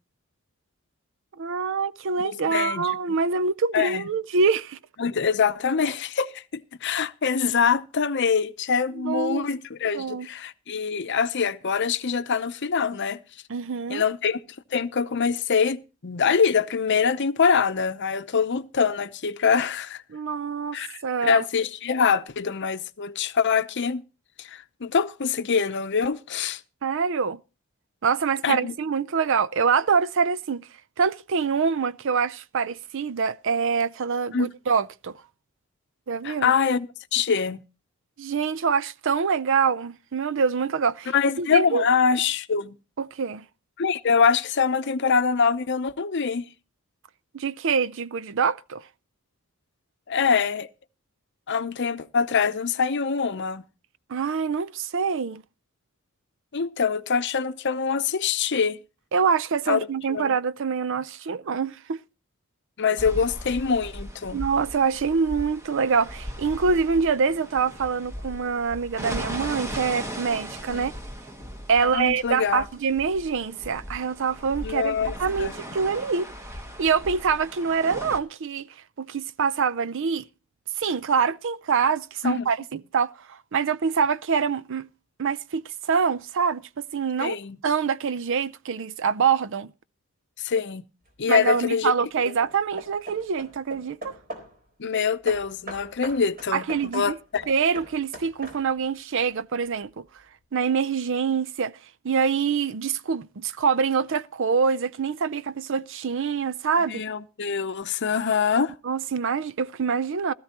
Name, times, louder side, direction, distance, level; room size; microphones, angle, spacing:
voice 1, 1.4-4.8 9.0-9.5 9.9-10.3 13.5-14.0 20.1-21.4 26.8-27.4 28.0-30.7 31.0-35.1 36.1-36.5 38.2-41.1 41.4-41.8 43.0-43.4 47.3-48.8 54.1-55.4 59.1-62.0 64.3-70.9 71.7-76.3 76.8-78.7 79.0-80.2 80.8-84.9 85.2-87.4 87.6-89.7 91.3-94.1 96.5-97.2 97.5-100.0 100.5-101.7 102.0-107.0 108.8-110.3, right 5 dB, 60° right, 0.5 m, -25 dB
voice 2, 2.2-3.0 3.7-4.1 5.0-13.2 13.9-14.4 14.7-20.0 20.7-24.0 24.4-26.6 28.4-28.7 34.3-34.5 36.2-36.9 37.1-37.6 41.1-42.8 43.8-46.5 50.1-50.7 51.5-53.6 56.5-58.8 59.7-59.8 60.1-60.4 62.8-64.4 70.7-70.9 71.8-72.6 74.6-75.5 82.2-82.5 87.2-87.6 90.4-90.8 91.2-91.9 92.3-92.4 94.8-96.6 96.9-97.4 106.9-108.7, left 6 dB, 55° left, 0.7 m, -24 dB
sound 1, 63.0-78.2, equal, 15° right, 1.2 m, -38 dB
Hammer / Wood, 91.0-91.5 92.2-94.6 95.3-98.9, right 1 dB, 45° right, 3.9 m, -42 dB
16.5 x 13.5 x 2.9 m
head